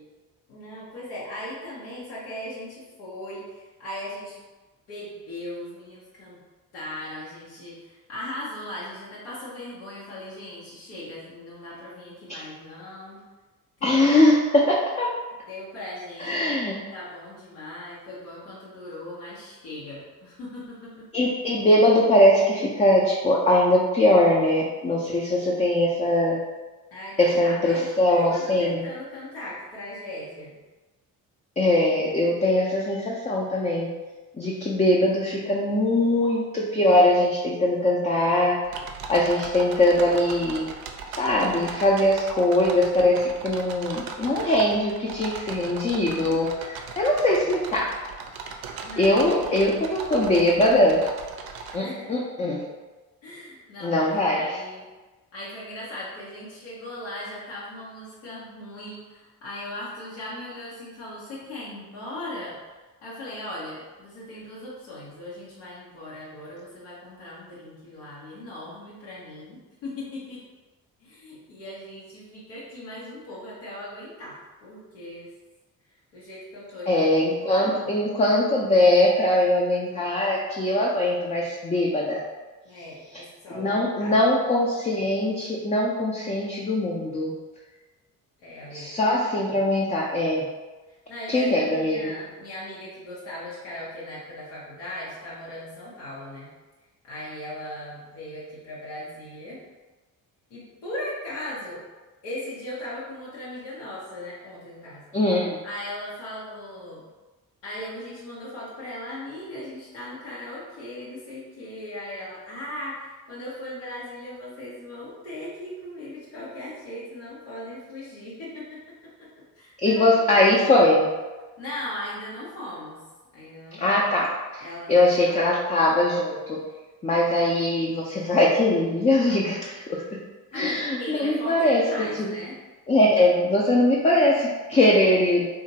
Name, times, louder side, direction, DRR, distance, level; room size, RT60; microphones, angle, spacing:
voice 1, 0.5-4.4 4.9-6.4 6.7-13.2 13.8-14.0 15.5-16.6 16.9-21.1 26.9-30.6 47.2-47.7 48.8-49.1 49.4-49.7 51.8-52.2 53.2-54.8 55.3-62.6 63.0-70.4 71.0-75.3 76.1-76.9 77.4-77.9 82.6-84.2 88.4-88.9 91.1-96.5 97.0-99.6 100.5-101.8 102.2-105.1 105.6-107.0 107.6-118.8 119.2-119.3 119.6-120.4 121.6-123.0 123.3-124.0 124.6-125.4 127.1-127.5 130.5-132.5, left 1 dB, 80° left, -8 dB, 0.8 m, -38 dB
voice 2, 13.8-15.1 16.2-16.8 21.1-26.4 27.2-28.9 31.6-33.9 34.4-38.6 39.1-40.7 41.1-47.9 49.0-51.0 51.7-52.6 53.8-54.4 76.9-82.2 83.5-87.3 88.7-90.4 91.3-92.1 105.1-105.6 119.8-121.1 123.8-124.6 124.9-126.6 127.0-130.0 130.5-132.3 132.9-135.5, left 1 dB, 20° left, -3 dB, 0.4 m, -21 dB
sound 1, 38.6-51.8, right 5 dB, 60° right, 0.5 m, -38 dB
2.8 x 2.5 x 2.7 m, 1.2 s
hypercardioid pair, 45°, 42 cm